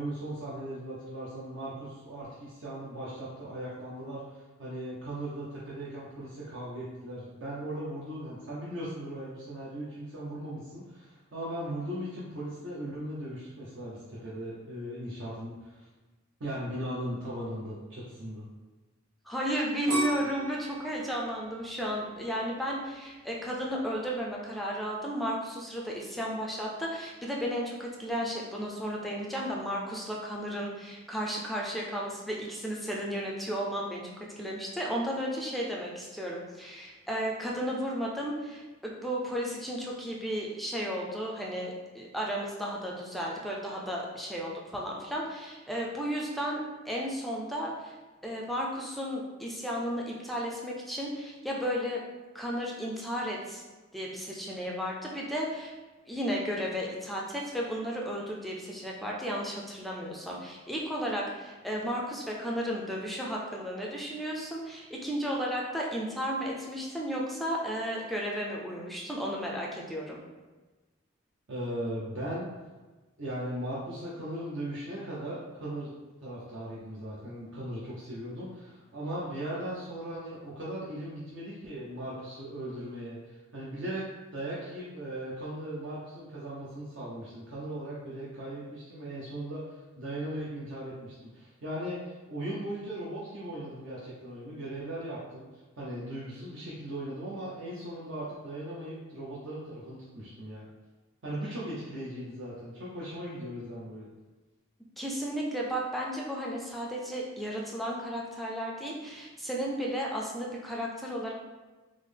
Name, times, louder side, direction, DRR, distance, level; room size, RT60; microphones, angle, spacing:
voice 1, 0.0-15.8 16.4-18.4 71.5-72.5 73.2-75.9 76.2-84.0 84.3-100.6 101.2-104.1, right 1 dB, 65° right, -7 dB, 0.6 m, -38 dB
voice 2, 19.3-34.1 34.4-48.0 48.2-52.0 52.3-53.6 53.9-55.7 56.1-70.2 105.0-111.3, equal, ahead, -3 dB, 0.4 m, -34 dB
sound 1, 19.9-22.8 23.3-23.8, right 1 dB, 50° right, 1.2 m, -36 dB
3.6 x 2.0 x 3.3 m, 1.2 s
head